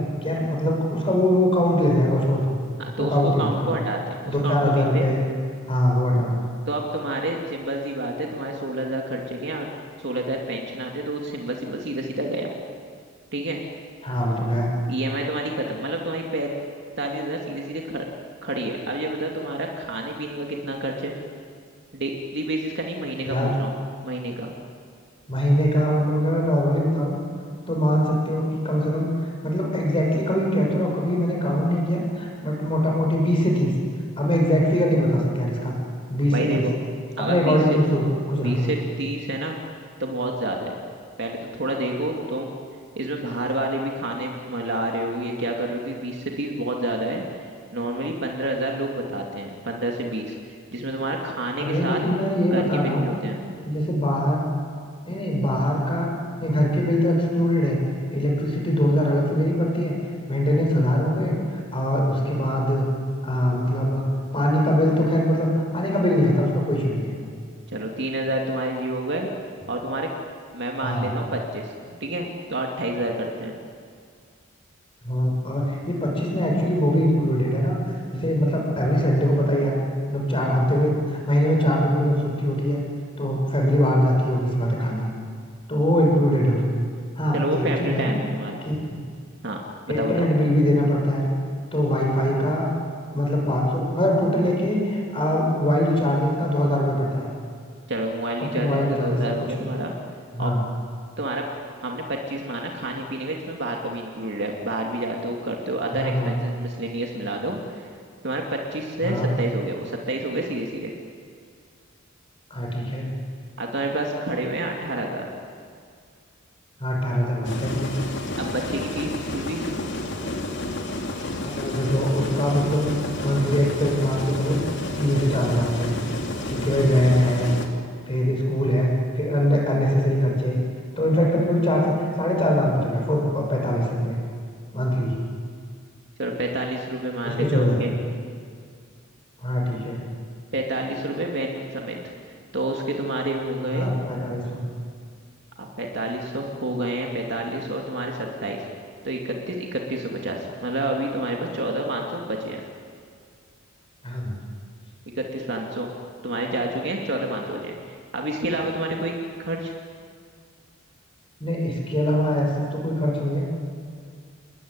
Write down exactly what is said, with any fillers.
क्या मतलब उसका वो वो काउंट किया जाएगा उसको हाँ, तो उसको काउंट को हटाते हैं, दो चार हजार रुपये हाँ वो हटा। तो अब तुम्हारे सिंपल सी बात है, तुम्हारे सोलह हज़ार खर्चे के यहाँ सोलह हज़ार पेंशन आते तो सिंपल सिंपल सीधा सीधा गया, ठीक है हाँ मतलब ई एम आई तुम्हारी खत्म, मतलब तुम्हारी पैंतालीस हज़ार सीधे सीधे खड़ी है। अब ये बताओ तुम्हारा खाने पीने का कितना खर्च है, डेली बेसिस का नहीं महीने का पूछ रहा हूँ, महीने का महीने का नॉर्मली तो मान सकते हो कि कम से कम मतलब एग्जैक्टली कभी कहते हो कभी मैंने काउंट नहीं किया बट मोटा मोटी बीस से तीस, अब मैं एग्जैक्टली का नहीं बता सकता इसका बीस से अगर बीस से तीस है ना तो बहुत ज़्यादा है। पहले तो थोड़ा देखो तो इसमें बाहर वाले भी खाने मिला रहे हो ये क्या कर रहे हो, बीस से तीस बहुत ज़्यादा है। नॉर्मली पंद्रह हज़ार लोग बताते हैं, पंद्रह से बीस, जिसमें तुम्हारा खाने के साथ घर के बिल होते हैं। जैसे बाहर नहीं बाहर का घर के बिल तो एक्सक्लूडेड है, इलेक्ट्रिसिटी दो हज़ार अलग से देनी पड़ती है, मेंटेनेंस हज़ार हो गए और उसके बाद मतलब पानी का बिल तो खैर मतलब पानी का बिल नहीं था उसका कोई इशू नहीं है। चलो तीन हज़ार तुम्हारे जी हो गए और तुम्हारे मैं मान लेता हूँ पच्चीस, ठीक है तो अट्ठाईस हज़ार करते हैं। हाँ और ये पच्चीस में एक्चुअली वो भी इंक्लूडेड है ना, जैसे मतलब एवरी संडे को पता ही है मतलब चार हफ्ते में महीने में चार दिन छुट्टी होती है तो फैमिली बाहर जाती है ऑफिस वाले खाना तो वो इंक्लूडेड है। हाँ चलो वो फैमिली टाइम हाँ बताओ बताओ बिल भी देना पड़ता है तो वाईफाई का मतलब पाँच सौ मतलब टोटल है कि मोबाइल रिचार्ज का दो हज़ार रुपये पड़ता है। चलो मोबाइल रिचार्ज दो हज़ार कुछ तुम्हारा और तुम्हारा हमने पच्चीस माना खाने पीने का, जिसमें बाहर का भी इंक्लूडेड है, बाहर भी जाते हो करते हो अदर एक्सपेंसेस मिसलेनियस मिला दो, तुम्हारे पच्चीस से सत्ताईस हो गए, वो सत्ताईस हो गए सीधे सीधे। हाँ ठीक है अब तुम्हारे पास खड़े हुए हैं अट्ठारह हज़ार। हाँ अट्ठारह हज़ार अब बच्चे की फीस भी जो उसका मतलब मंथली एक्सपेंस मान लो तीन से चार हज़ार है, टिकट है फिर स्कूल है फिर अननेसेसरी खर्चे तो इनफैक्ट अपने चार साढ़े चार हज़ार तक है फोर पैंतालीस रुपये मंथली। चलो पैंतालीस रुपये मान ले चलोगे। हाँ ठीक है पैंतालीस रुपये वैन समेत तो उसके तुम्हारे हो गए अब पैंतालीस सौ हो गए हैं, पैंतालीस और तुम्हारे सत्ताईस तो इकतीस इकतीस सौ पचास मतलब अभी तुम्हारे पास चौदह पाँच सौ बचे हैं। इकतीस पाँच सौ तुम्हारे जा चुके हैं, चौदह पाँच सौ बचे। अब इसके अलावा तुम्हारे कोई खर्च नहीं, इसके अलावा ऐसा तो कोई खर्च नहीं है।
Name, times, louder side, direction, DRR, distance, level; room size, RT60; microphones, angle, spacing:
voice 1, 0.2-2.5 3.0-3.8 4.2-5.2 5.7-6.4 14.0-14.7 23.3-23.6 25.3-27.2 27.7-33.7 34.2-35.7 36.1-36.6 37.2-38.7 51.6-53.2 53.6-54.5 55.1-56.1 56.4-57.8 58.1-59.9 60.3-62.8 63.2-64.0 64.3-67.1 70.8-71.1 75.0-79.7 80.1-82.8 83.2-85.1 85.7-86.8 87.2-88.1 88.6-89.0 89.9-91.3 91.7-92.7 93.1-97.3 98.4-99.8 100.3-100.6 105.9-106.3 109.0-109.3 112.5-113.1 116.8-117.9 121.4-122.9 123.2-124.6 125.0-125.9 126.5-127.5 128.1-128.9 129.1-130.6 131.0-134.2 134.7-135.2 137.2-137.9 139.4-140.0 143.7-144.6 154.0-154.3 161.4-163.5, equal, 25° left, 0 dB, 6.3 m, -22 dB
voice 2, 2.8-5.1 6.7-9.7 10.0-12.5 13.3-13.6 14.9-16.5 17.0-18.1 18.4-21.1 21.9-23.7 24.0-24.5 36.3-36.7 37.2-37.6 38.4-39.6 40.0-40.8 41.2-42.5 43.0-47.2 47.7-50.3 50.7-52.0 52.5-53.4 67.7-69.3 69.7-70.1 70.5-73.5 87.3-88.6 89.4-89.6 89.9-90.3 97.9-99.9 100.4-100.5 101.2-101.5 101.8-107.9 108.2-110.9 113.6-115.3 118.4-119.7 136.2-138.0 140.5-142.0 142.5-143.9 145.6-148.7 149.0-152.6 155.2-155.9 156.2-159.1 159.4-159.7, right 1 dB, 60° right, 1 dB, 2.5 m, -28 dB
sound 1, 117.4-127.7, left 1 dB, 60° left, 3.0 m, -30 dB
28.5 x 20.5 x 9.8 m, 2.2 s
head